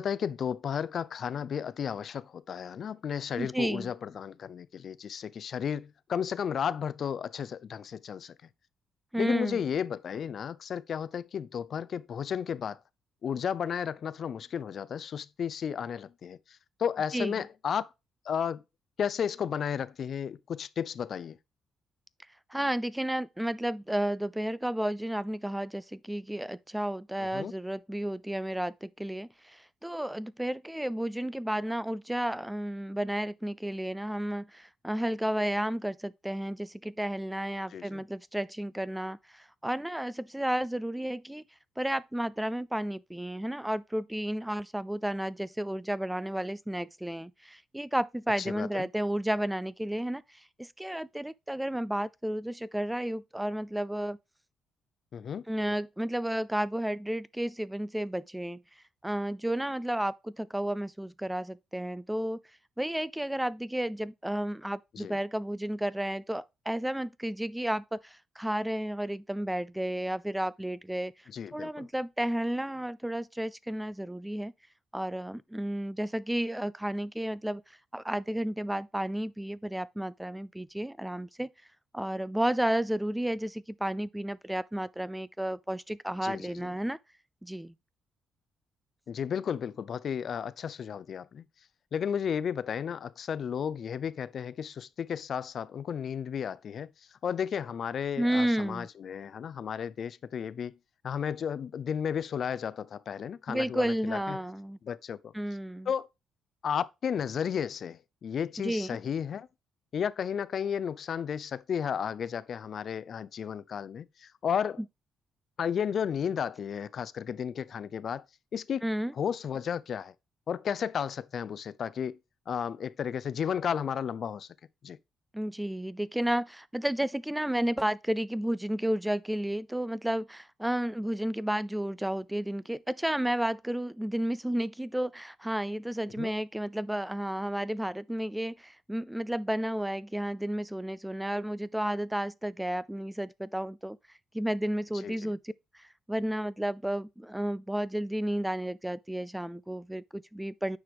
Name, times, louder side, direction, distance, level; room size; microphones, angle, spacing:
voice 1, 0.0-8.3 9.2-12.8 13.2-17.9 18.2-18.6 19.0-21.4 27.2-27.5 37.7-38.0 48.4-48.9 55.1-55.4 64.9-65.2 71.3-71.9 86.2-86.7 89.1-91.5 91.9-96.9 97.2-100.7 101.0-104.4 104.8-105.3 105.9-106.1 106.6-109.5 109.9-114.8 115.6-118.2 118.5-118.8 119.1-120.1 120.5-122.2 122.5-124.5 124.8-125.0 136.2-136.3 144.9-145.3, left 8 dB, 55° left, 0.5 m, -33 dB
voice 2, 3.4-3.9 9.1-9.6 17.1-17.3 22.5-41.4 41.8-54.2 55.5-58.6 59.0-62.4 62.8-71.1 71.5-74.5 74.9-81.5 81.9-87.0 87.4-87.7 98.2-98.9 103.5-104.8 105.3-105.9 108.6-109.0 118.8-119.1 125.3-144.0 144.3-150.8, right 1 dB, 5° right, 0.3 m, -32 dB
9.1 x 4.8 x 3.5 m
cardioid pair, 90°, 0 cm